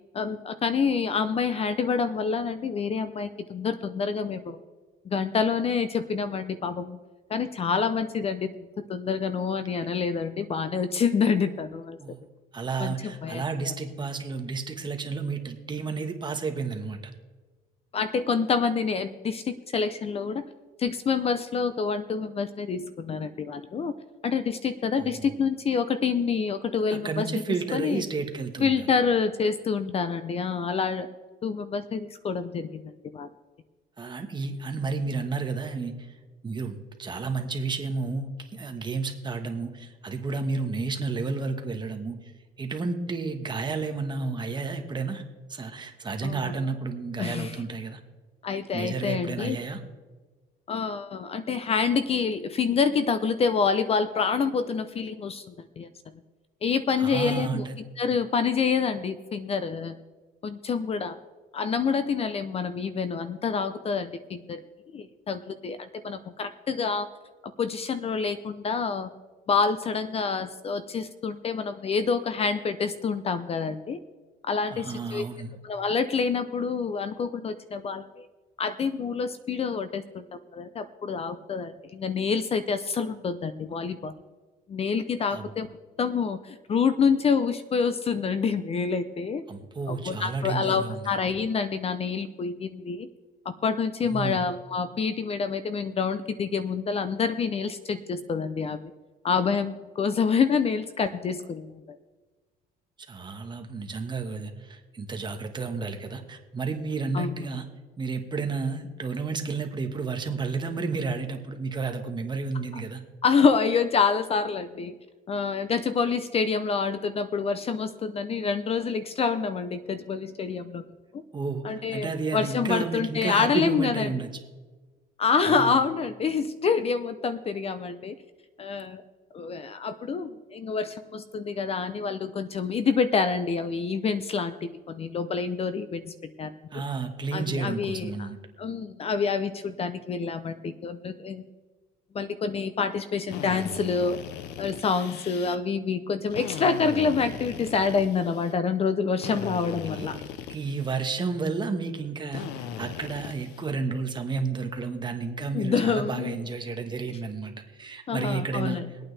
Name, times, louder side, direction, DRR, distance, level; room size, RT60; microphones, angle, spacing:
voice 1, 0.1-4.6 5.1-7.0 7.3-8.5 8.9-12.0 12.8-13.4 17.9-20.4 20.8-23.9 24.2-27.3 27.7-28.0 28.6-31.1 31.4-33.3 46.2-46.6 47.2-47.6 48.4-49.6 50.7-55.9 56.6-57.6 58.0-59.9 60.4-61.2 61.5-64.6 64.9-65.8 66.0-67.1 67.6-69.1 69.5-74.0 74.4-75.2 75.6-78.3 78.6-80.2 80.5-84.1 84.7-85.7 86.0-89.4 89.9-93.1 93.4-98.8 99.2-102.0 107.1-107.3 113.2-114.9 115.3-120.8 121.1-121.2 121.6-124.1 125.2-128.2 128.6-129.0 129.3-136.8 137.3-138.3 138.6-141.4 142.1-144.2 144.6-150.1 155.5-156.3 158.1-158.9, left 5 dB, 35° left, 12 dB, 0.6 m, -27 dB
voice 2, 12.5-17.1 25.0-25.3 26.9-28.9 34.0-36.1 36.4-42.3 42.6-45.2 45.5-48.0 48.7-49.8 57.0-57.8 74.7-75.5 85.3-85.5 89.5-91.1 94.0-94.4 103.1-107.7 108.0-113.0 121.3-124.3 125.4-125.8 136.7-138.4 149.9-150.2 150.5-158.8, right 4 dB, 25° right, 6 dB, 1.4 m, -31 dB
Drill, 143.3-145.6 146.3-148.5 149.2-151.1 152.3-153.7, left 9 dB, 85° left, 0.7 m, -38 dB
23.0 x 8.8 x 3.4 m, 1.3 s
cardioid pair, 110°, 17 cm